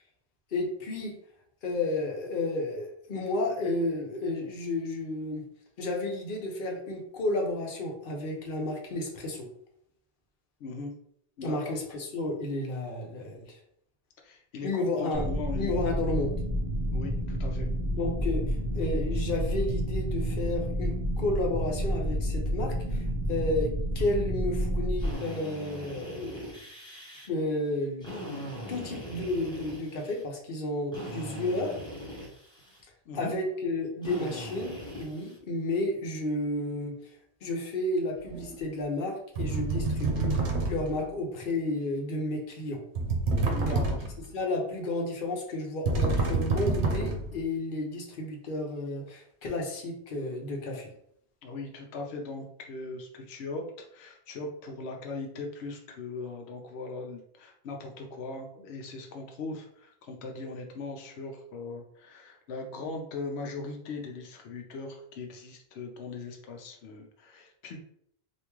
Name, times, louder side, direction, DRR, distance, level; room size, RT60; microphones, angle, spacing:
voice 1, 0.5-1.1 1.6-5.4 5.8-9.5 11.4-13.6 14.6-16.3 17.9-26.6 27.3-28.2 28.7-31.8 33.1-42.8 44.3-50.9, left 2 dB, 55° left, 1 dB, 0.9 m, -32 dB
voice 2, 10.6-10.9 11.4-11.6 14.2-15.8 16.9-17.7 33.1-33.3 43.4-44.1 51.4-53.6 53.9-67.8, left 3 dB, 80° left, 2 dB, 0.9 m, -39 dB
sound 1, 15.1-25.1, equal, 50° right, 1.0 m, -30 dB
Drill, 25.0-27.3 28.0-30.2 30.9-32.8 34.0-35.4, equal, 5° left, 1.1 m, -41 dB
pound door, 38.3-38.5 39.3-41.0 42.9-44.3 45.8-47.4, right 3 dB, 90° right, 1.0 m, -28 dB
3.5 x 2.6 x 3.0 m, 0.69 s
omnidirectional pair, 1.1 m